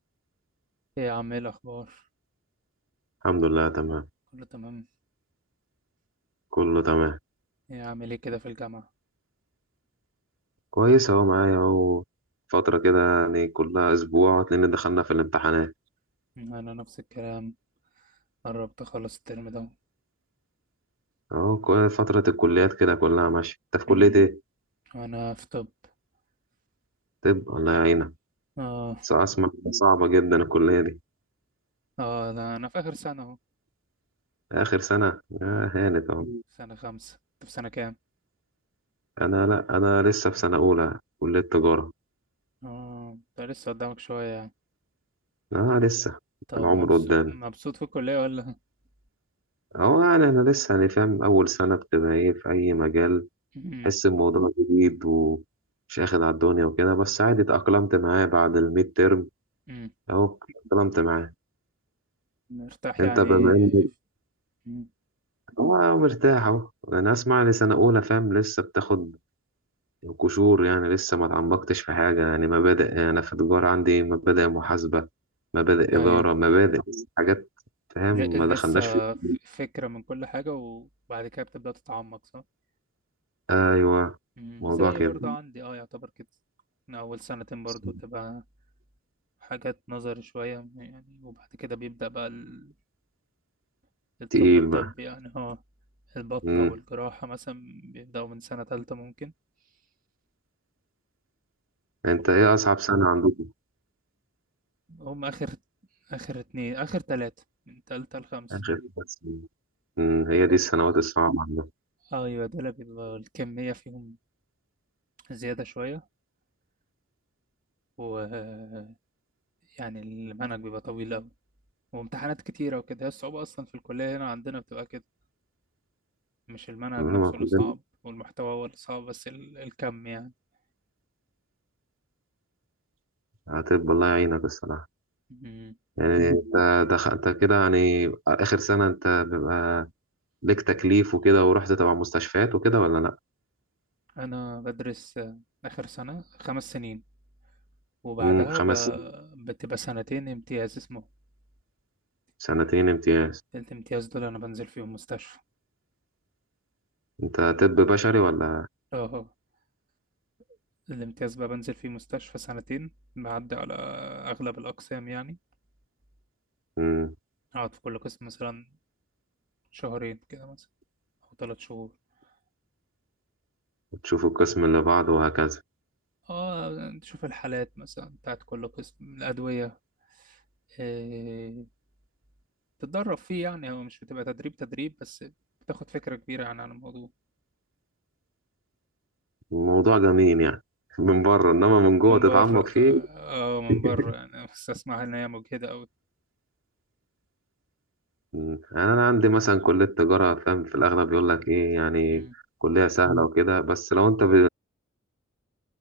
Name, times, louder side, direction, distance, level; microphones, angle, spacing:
voice 1, 1.0-2.0 4.3-4.9 7.7-8.9 16.4-17.5 18.4-19.7 23.9-24.2 24.9-25.7 28.6-29.1 32.0-33.4 35.4-35.7 36.6-38.0 42.6-44.5 46.5-46.9 47.3-48.6 53.6-53.9 59.7-59.9 62.5-63.8 64.7-64.9 75.9-76.3 78.1-79.1 79.5-82.4 84.4-86.1 86.9-88.4 89.4-92.7 94.2-95.6 96.1-99.3 102.4-102.5 104.9-105.6 106.1-107.3 107.7-108.6 110.5-110.7 112.1-114.2 115.2-116.0 118.0-118.9 119.7-121.3 121.9-125.0 126.5-127.8 128.0-130.3 135.3-135.7 144.2-147.0 148.0-151.0 153.5-155.4 158.9-159.3 160.9-162.9 163.2-165.4 167.5-168.7 169.7-170.6 171.4-171.9 176.3-179.8 180.2-180.4 180.7-181.7 182.8-185.3 185.7-187.1 192.1-195.9 202.1-202.3, right 2 dB, 40° right, 2.1 m, -35 dB
voice 2, 3.2-4.1 6.5-7.2 10.8-12.0 12.5-15.7 21.3-24.4 27.2-28.1 29.0-31.0 34.5-36.4 39.2-41.9 45.5-46.2 46.5-47.4 49.7-53.3 53.8-55.4 55.9-59.3 60.1-60.4 60.7-61.3 63.0-63.9 65.6-69.2 70.0-75.1 75.5-77.4 78.0-78.9 79.2-79.4 83.5-84.2 84.6-85.4 87.8-87.9 94.3-94.9 96.4-96.7 102.0-103.5 108.5-108.8 109.2-109.5 110.0-111.7 127.0-127.8 133.5-134.8 136.0-139.9 140.4-143.2 148.2-148.9 152.4-153.4 157.2-158.7 166.8-167.1 174.0-175.6 189.5-190.6 191.0-193.0 193.7-194.1 198.3-202.3 202.6-204.5, right 2 dB, 80° right, 2.5 m, -21 dB
head